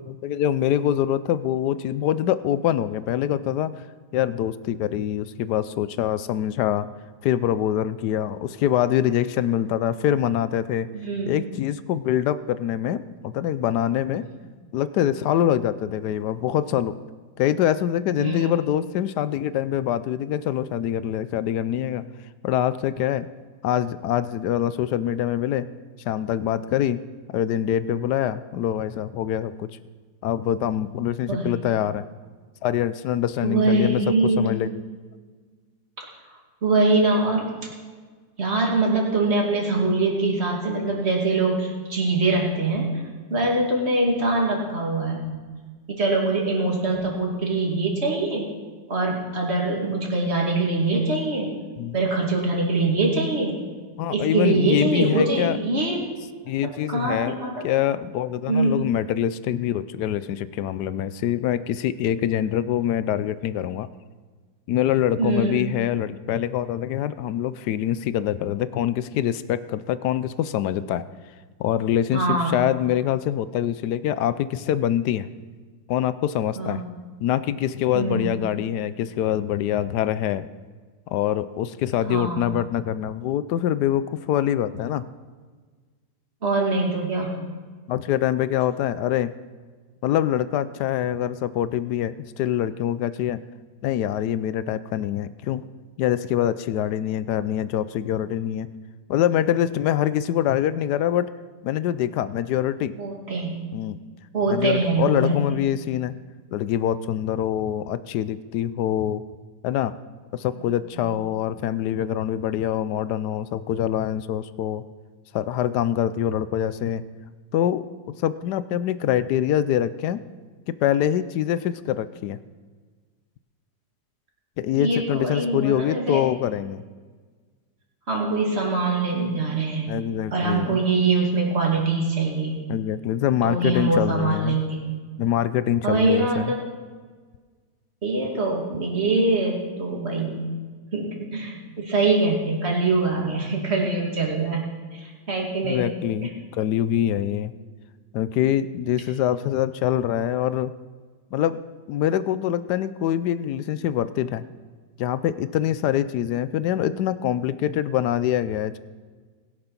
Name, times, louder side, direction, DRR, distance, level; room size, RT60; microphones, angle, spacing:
voice 1, 0.1-3.8 4.1-6.9 7.2-10.9 11.3-14.3 14.7-17.0 17.4-22.0 22.4-23.3 23.6-25.7 26.1-27.0 27.3-29.7 30.2-32.1 32.6-34.7 51.8-51.9 54.0-55.6 56.5-57.4 57.6-63.9 64.7-71.0 71.6-75.3 75.9-76.8 77.2-80.5 81.1-85.0 87.9-89.3 90.0-93.4 93.8-95.6 96.0-98.7 99.1-101.3 101.6-102.9 103.7-104.0 104.5-106.2 106.5-109.2 109.6-109.9 110.3-114.8 115.3-117.0 117.5-117.9 118.2-120.2 120.7-122.4 124.6-126.8 129.9-130.8 132.7-134.6 135.2-136.5 145.6-147.5 148.1-150.7 151.3-151.6 151.9-154.4 155.0-158.8, left 11 dB, 70° left, 15 dB, 1.0 m, -24 dB
voice 2, 10.9-11.3 18.2-18.5 31.3-31.5 33.4-34.5 36.6-37.5 38.4-42.9 43.3-45.3 45.9-48.5 48.9-51.5 51.9-53.6 54.1-56.0 56.9-57.6 58.5-58.9 65.2-65.6 72.1-72.6 76.6-76.8 77.9-78.3 82.1-82.4 86.4-87.4 102.9-103.7 104.3-105.3 124.8-126.2 128.1-129.9 130.3-132.6 133.4-134.9 135.8-136.6 138.0-140.5 140.9-145.9 146.2-146.3, right 2 dB, 35° right, -2 dB, 2.7 m, -23 dB
20.0 x 6.9 x 5.8 m, 1.5 s
omnidirectional pair, 2.0 m